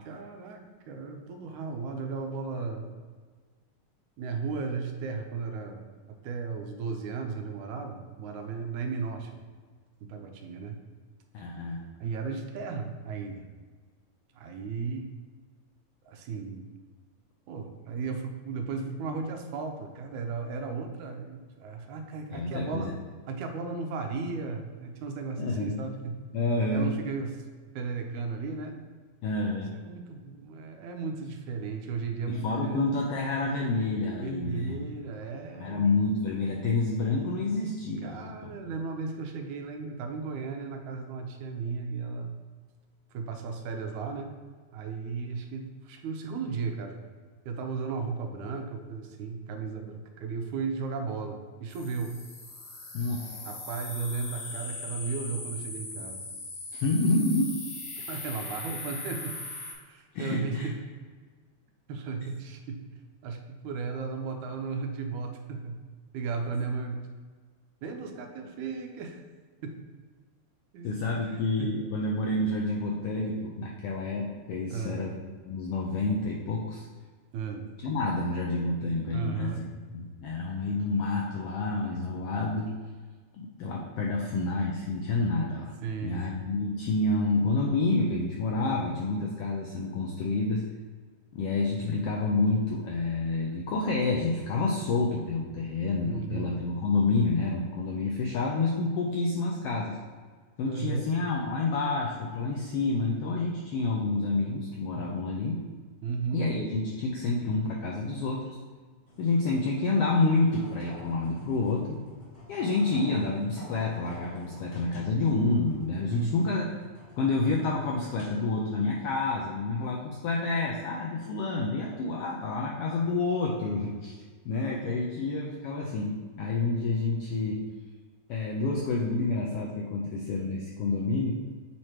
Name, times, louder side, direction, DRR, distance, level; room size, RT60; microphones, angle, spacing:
voice 1, 0.0-2.9 4.2-9.3 10.0-10.8 12.0-13.5 14.4-15.1 16.1-16.7 17.5-22.9 23.3-26.2 26.7-27.4 27.7-28.8 29.7-33.0 34.2-36.2 38.0-42.4 43.1-44.3 44.7-47.0 47.5-52.1 53.5-56.3 58.0-59.4 59.9-60.8 61.9-62.8 63.2-65.8 66.1-67.1 67.8-69.2 69.6-69.7 70.7-71.7 74.7-75.1 77.3-77.7 79.1-79.7 85.8-86.2 96.0-96.5 100.6-101.1 106.0-106.5 116.1-116.5, right 5 dB, 85° right, 4 dB, 2.1 m, -35 dB
voice 2, 11.3-11.8 22.3-22.9 25.4-25.8 26.3-26.9 29.2-29.8 32.3-34.8 35.6-38.6 52.9-53.4 56.7-57.5 60.1-60.7 70.8-75.2 75.5-76.9 77.8-79.7 79.9-82.7 83.3-85.7 86.0-90.6 91.3-100.0 100.6-105.6 106.3-108.5 109.2-112.0 112.5-116.7 117.2-124.1 124.4-127.6 128.3-131.4, left 3 dB, 85° left, -2 dB, 1.3 m, -28 dB
sound 1, 51.7-59.7, left 2 dB, 60° left, 2.2 m, -40 dB
sound 2, 109.1-118.4, equal, 45° left, 1.4 m, -49 dB
7.4 x 3.1 x 4.4 m, 1.5 s
omnidirectional pair, 3.4 m